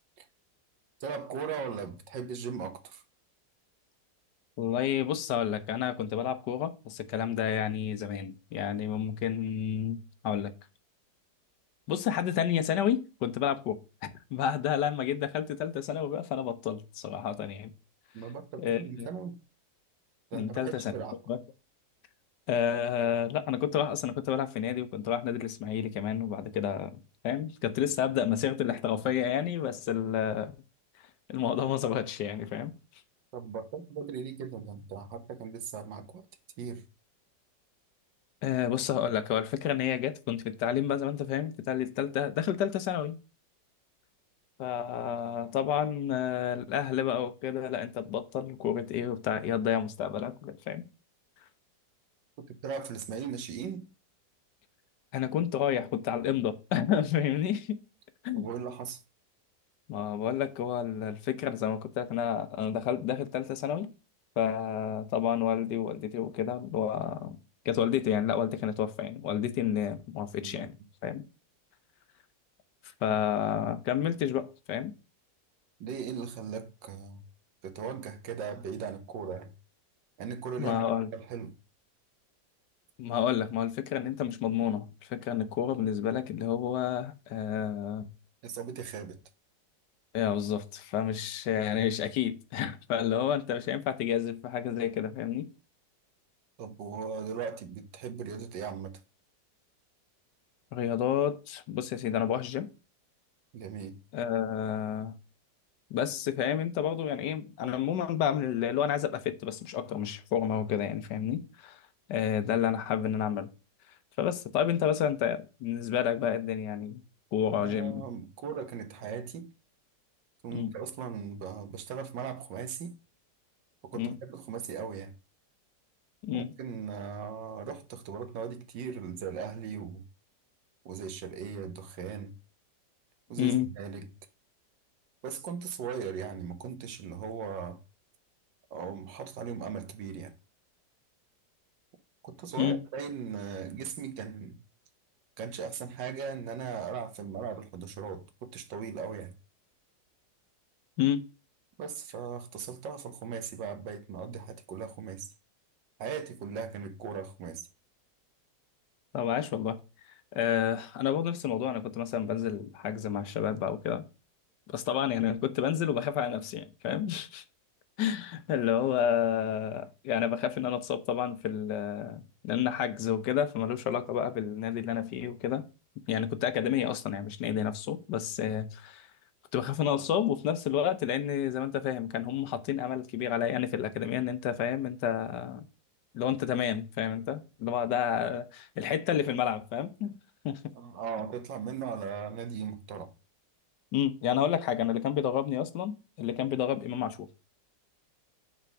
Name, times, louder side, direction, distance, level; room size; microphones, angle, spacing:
voice 1, 1.0-3.0 18.1-19.4 20.3-21.2 33.3-36.2 36.6-36.8 52.4-53.8 58.3-59.0 70.4-70.5 73.1-73.2 75.8-77.2 77.6-79.5 80.2-80.8 81.1-81.5 88.4-89.2 96.6-99.0 103.5-104.0 117.5-119.5 120.4-123.0 123.8-125.1 126.3-130.1 130.8-132.3 133.3-134.1 135.2-137.8 138.7-140.3 142.2-144.6 145.4-149.3 151.8-155.3 156.0-157.7 190.7-193.1, right 7 dB, 85° right, 1.7 m, -38 dB
voice 2, 4.6-10.5 11.9-13.8 14.0-17.7 18.6-19.1 20.3-20.9 21.3-21.4 22.5-30.5 31.3-32.7 38.4-43.2 44.6-50.8 55.1-57.8 58.2-58.5 59.9-63.9 64.4-67.4 67.6-70.7 71.0-71.2 73.0-74.9 80.6-81.1 83.0-88.1 90.1-95.5 100.7-102.7 104.1-105.2 105.9-111.8 112.1-113.5 114.2-117.0 117.3-118.0 120.5-120.7 123.9-124.2 126.2-126.5 133.4-133.7 142.6-142.8 151.0-151.2 159.1-159.8 160.3-164.0 164.7-167.4 168.0-175.6 176.1-179.1 179.5-185.6 186.1-190.1 190.4-190.6 193.9-197.3, left 10 dB, 75° left, 1.3 m, -30 dB
5.8 x 4.2 x 5.8 m
omnidirectional pair, 1.9 m